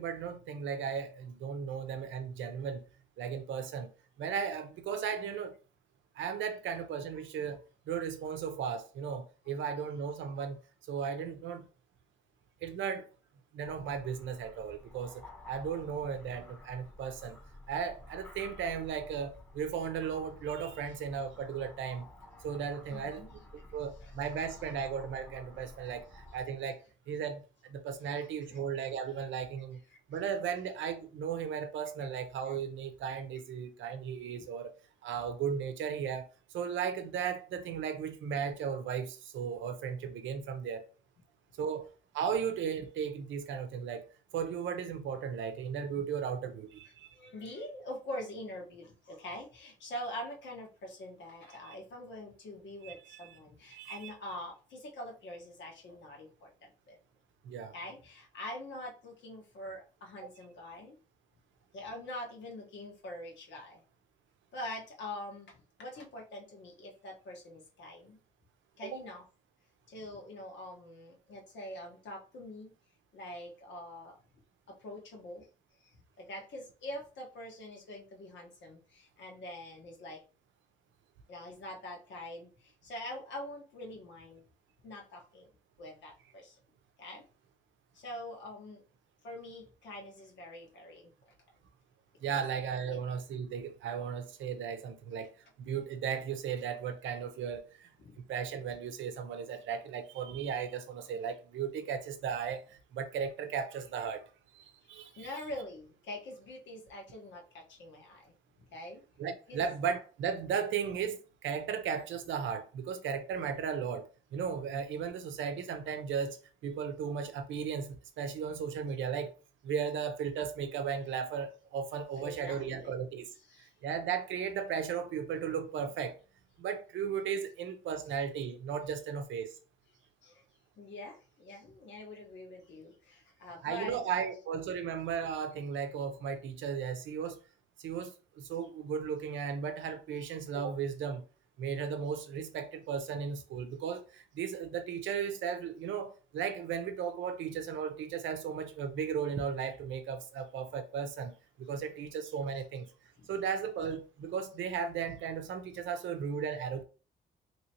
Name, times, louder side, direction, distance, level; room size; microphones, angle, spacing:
voice 1, 0.0-2.8 3.2-3.9 4.2-5.5 6.2-10.6 10.9-11.7 12.6-13.1 13.5-17.4 17.7-22.1 22.4-23.3 23.7-29.8 30.1-34.7 35.0-36.3 36.5-40.8 41.6-41.9 42.1-44.1 44.3-47.1 51.6-51.8 52.8-53.3 53.7-54.1 57.4-57.7 68.8-69.0 92.2-95.3 95.6-97.9 98.3-105.3 109.2-119.3 119.6-123.3 123.6-126.2 126.6-129.6 133.6-137.4 137.8-141.2 141.6-151.3 151.6-152.9 153.3-156.8, right 7 dB, 75° right, 0.6 m, -36 dB
sound 1, 13.6-26.5, left 1 dB, 10° left, 0.9 m, -53 dB
voice 2, 22.9-23.4 23.9-24.1 24.4-24.6 28.0-28.6 29.9-30.2 32.0-32.1 32.4-32.6 42.3-42.4 47.1-57.0 57.7-61.0 61.7-63.8 64.5-68.2 68.8-69.2 69.9-72.7 73.1-74.2 74.7-75.5 75.8-80.2 81.3-84.4 84.8-85.5 85.8-86.5 87.0-87.2 87.9-88.8 89.2-91.1 92.3-92.5 92.8-93.0 98.0-98.2 105.2-108.3 108.7-109.0 109.5-109.7 122.1-123.0 123.4-123.7 128.0-128.1 130.2-130.4 130.8-134.3 153.2-153.6 155.8-155.9, left 1 dB, 65° left, 1.2 m, -45 dB
3.0 x 2.9 x 2.8 m
cardioid pair, 90°, 20 cm